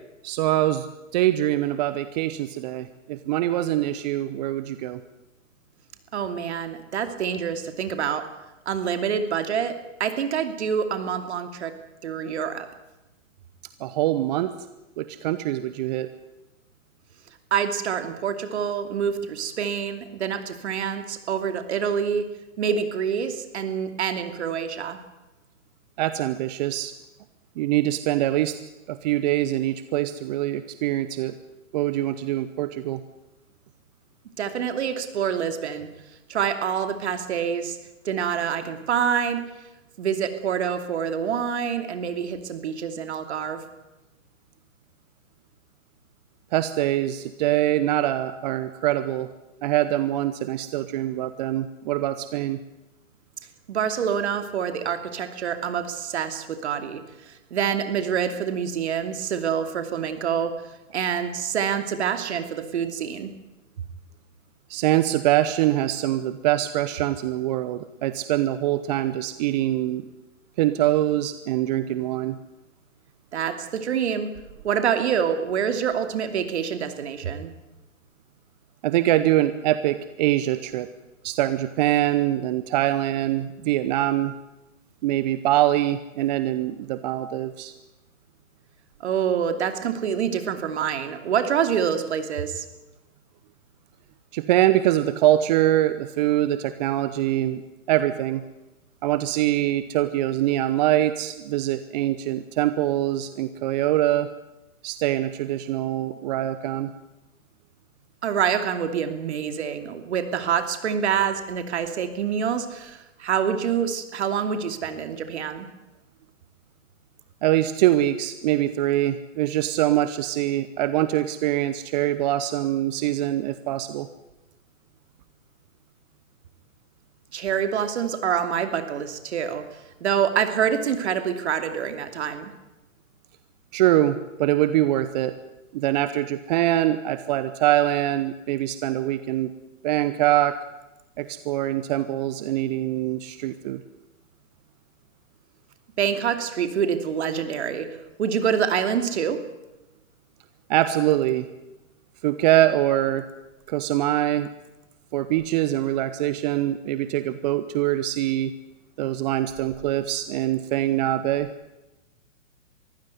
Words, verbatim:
So I was daydreaming about vacations today. If money wasn't an issue, where would you go? Oh man, that's dangerous to think about. Unlimited budget? I think I'd do a month-long trip through Europe. A whole month? Which countries would you hit? I'd start in Portugal, move through Spain, then up to France, over to Italy, maybe Greece, and, and in Croatia. That's ambitious. You need to spend at least a few days in each place to really experience it. What would you want to do in Portugal? Definitely explore Lisbon. Try all the pastéis de nata I can find, visit Porto for the wine, and maybe hit some beaches in Algarve. Pastéis de nata are incredible. I had them once and I still dream about them. What about Spain? Barcelona for the architecture. I'm obsessed with Gaudi. Then Madrid for the museums, Seville for flamenco, and San Sebastian for the food scene. San Sebastian has some of the best restaurants in the world. I'd spend the whole time just eating pintos and drinking wine. That's the dream. What about you? Where's your ultimate vacation destination? I think I'd do an epic Asia trip. Start in Japan, then Thailand, Vietnam, maybe Bali, and then in the Maldives. Oh, that's completely different from mine. What draws you to those places? Japan because of the culture, the food, the technology, everything. I want to see Tokyo's neon lights, visit ancient temples in Kyoto, stay in a traditional ryokan. A ryokan would be amazing. With the hot spring baths and the kaiseki meals, how would you? How long would you spend in Japan? At least two weeks, maybe three. There's just so much to see. I'd want to experience cherry blossom season if possible. Cherry blossoms are on my bucket list too, though I've heard it's incredibly crowded during that time. True, but it would be worth it. Then after Japan, I'd fly to Thailand, maybe spend a week in Bangkok, exploring temples and eating street food. Bangkok street food is legendary. Would you go to the islands too? Absolutely. Phuket or Koh Samui for beaches and relaxation. Maybe take a boat tour to see those limestone cliffs in Phang Nga Bay.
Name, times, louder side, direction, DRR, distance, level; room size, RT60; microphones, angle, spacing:
voice 1, 0.2-0.9 1.1-5.0 13.8-14.5 15.0-16.1 26.0-26.9 27.6-28.6 28.9-31.3 31.7-33.0 46.5-49.3 49.6-52.6 64.7-70.1 70.6-72.4 78.8-80.9 81.2-84.3 85.0-87.7 94.3-97.6 97.9-98.4 99.0-104.3 104.8-106.9 117.4-124.1 133.7-135.4 135.7-139.5 139.8-140.6 141.2-143.8 150.7-151.5 152.2-153.2 153.7-154.5 155.1-158.5 159.0-161.5, right 14 dB, 35° right, 12 dB, 0.8 m, -23 dB
voice 2, 6.1-8.3 8.7-11.7 12.0-12.7 17.5-22.3 22.6-25.0 34.4-35.9 36.3-37.8 38.0-39.4 40.0-43.6 53.7-60.5 60.9-63.3 73.3-74.3 74.6-77.5 89.0-92.6 108.2-115.7 127.3-129.6 130.0-132.5 146.0-149.4, right 8 dB, 60° right, 8 dB, 2.8 m, -26 dB
23.0 x 15.5 x 9.3 m, 1.0 s
hypercardioid pair, 135°, 39 cm